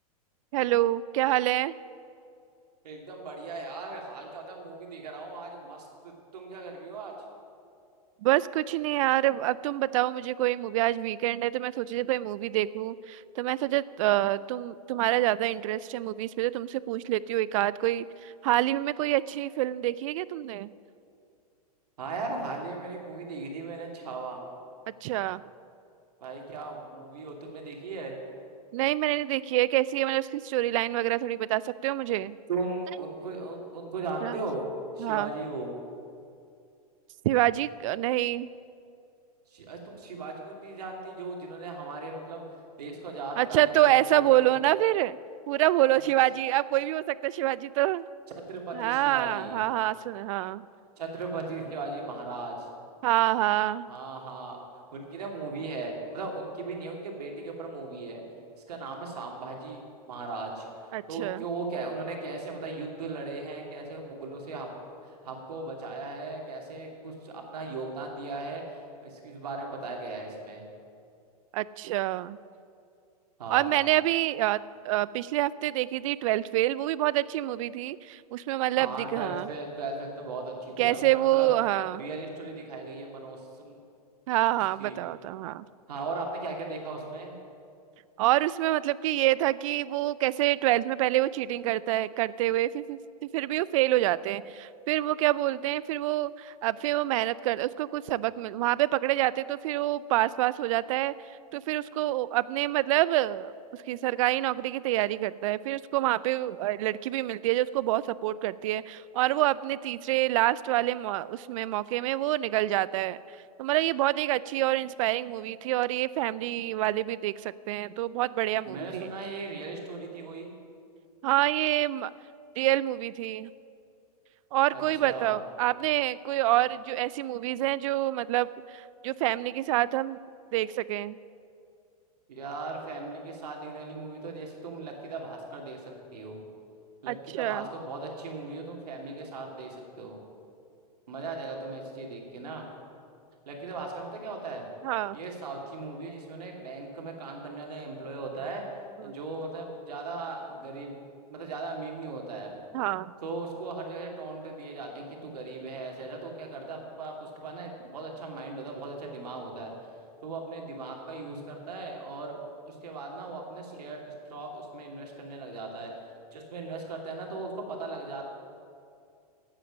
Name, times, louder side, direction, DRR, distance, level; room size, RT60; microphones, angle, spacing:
voice 1, 0.5-1.7 8.2-20.7 25.0-25.4 28.7-32.3 34.2-34.3 35.0-35.3 37.2-38.5 43.4-45.2 45.5-48.0 48.7-50.7 53.0-53.9 60.9-61.4 71.5-72.4 73.5-74.6 74.8-79.5 80.8-82.0 84.3-85.6 88.2-93.0 93.3-119.1 121.2-122.1 122.6-123.5 124.5-130.2 130.5-131.2 137.1-137.7 144.8-145.2 149.0-149.1 152.7-153.1, right 15 dB, 55° right, 19 dB, 0.4 m, -27 dB
voice 2, 2.8-7.2 22.0-24.4 26.2-28.2 32.5-34.7 35.0-35.7 39.5-42.4 42.8-44.5 45.9-46.0 48.5-49.6 51.0-52.7 53.9-54.6 54.9-58.2 58.7-70.6 73.4-73.7 78.7-81.5 82.0-83.8 84.8-84.9 85.9-87.3 118.7-120.5 124.7-125.4 132.3-136.4 137.0-140.2 141.1-142.7 143.5-144.6 145.1-148.6 149.0-151.0 151.3-152.6 153.2-159.7 160.2-164.0 164.3-165.9 166.3-168.2, right 3 dB, 80° right, 1 dB, 2.5 m, -37 dB
10.0 x 8.9 x 7.1 m, 2.4 s
hypercardioid pair, 120°, 20 cm